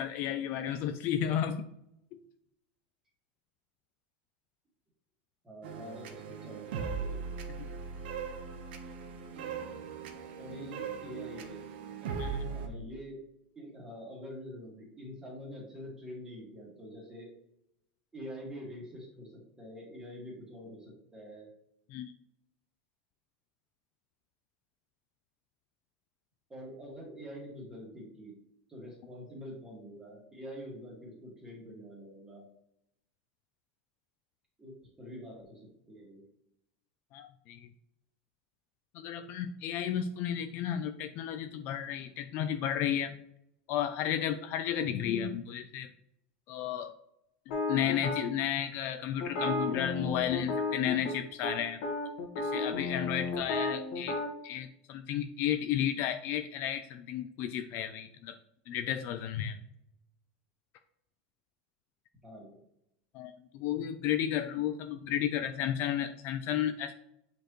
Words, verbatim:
AI के बारे में सोच लिए आप? इंसानों ने अच्छे से ट्रेन नहीं किया तो जैसे एआई भी रेसिस्ट हो सकता है, एआई भी कुछ और हो सकता है। और अगर एआई ने कुछ गलती की तो रिस्पॉन्सिबल कौन होगा? एआई होगा कि उसको ट्रेन करने वाला होगा? उस पर भी बात हो सकती है ये। हाँ सही है। अगर अपन एआई बस को नहीं देखें ना, तो टेक्नोलॉजी तो बढ़ रही है, टेक्नोलॉजी बढ़ रही है और हर जगह हर जगह दिख रही है हमको। जैसे नए नए चीज नए कंप्यूटर कंप्यूटर मोबाइल इन सब के नए नए चिप्स आ रहे हैं। जैसे अभी एंड्रॉइड का आया है एक समथिंग एट एलीट है, एट एलाइट समथिंग कोई चिप है अभी, मतलब लेटेस्ट वर्जन में है। हाँ तो वो भी अपग्रेड ही कर वो सब अपग्रेड ही कर रहे हैं। Samsung Samsung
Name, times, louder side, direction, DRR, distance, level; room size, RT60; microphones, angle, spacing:
voice 1, 0.0-1.7 2.1-2.2 12.2-12.5 21.9-22.2 37.1-37.7 38.9-43.2 43.7-45.9 46.5-46.9 47.5-51.8 52.4-58.3 58.7-59.6 63.1-66.9, left 10 dB, 40° left, 9 dB, 0.4 m, -33 dB
voice 2, 5.4-7.2 10.3-11.7 12.5-13.2 13.6-17.3 18.1-21.5 26.5-28.3 28.7-32.4 34.6-36.2 62.2-62.6, equal, 10° right, -3 dB, 2.1 m, -46 dB
sound 1, 5.6-12.7, right 5 dB, 80° right, 1.0 m, -39 dB
sound 2, 47.5-48.2 49.2-51.2 51.4-51.5 51.8-54.3, left 3 dB, 65° left, 1.3 m, -33 dB
7.8 x 4.3 x 3.1 m, 0.78 s
supercardioid pair, 160°, 6 cm